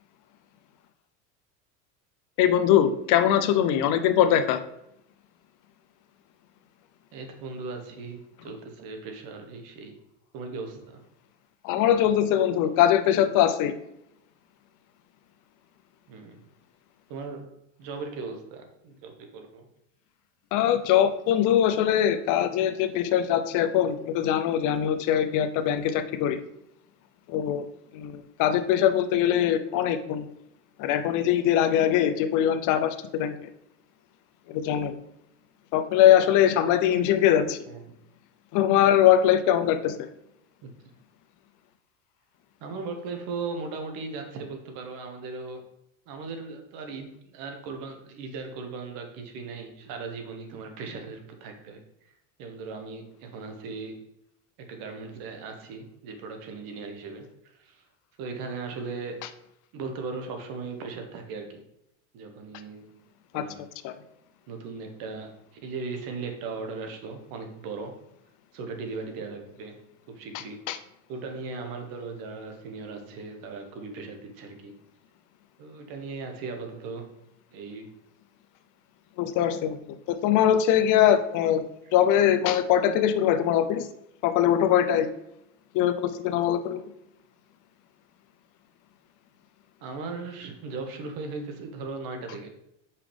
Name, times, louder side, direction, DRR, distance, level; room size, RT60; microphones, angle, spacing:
voice 1, 2.4-4.6 11.6-13.7 20.5-26.4 27.3-27.6 27.9-30.3 30.8-33.4 34.5-35.0 35.7-37.6 38.5-40.0 63.3-63.4 63.8-63.9 70.7-70.8 79.2-81.6 81.9-83.9 84.2-85.1 85.7-86.8, left 10 dB, 50° left, 10 dB, 0.6 m, -22 dB
voice 2, 7.1-9.9 10.3-11.0 16.1-16.5 17.1-19.7 37.7-37.8 40.6-40.7 42.6-45.7 46.1-52.1 52.4-54.1 54.7-57.8 58.2-59.3 59.7-61.6 62.1-63.7 64.5-67.9 68.5-70.7 71.1-74.8 75.6-77.1 77.5-78.0 89.8-92.5, right 4 dB, 60° right, 5 dB, 1.3 m, -38 dB
5.7 x 4.9 x 3.3 m, 0.80 s
supercardioid pair, 110°, 39 cm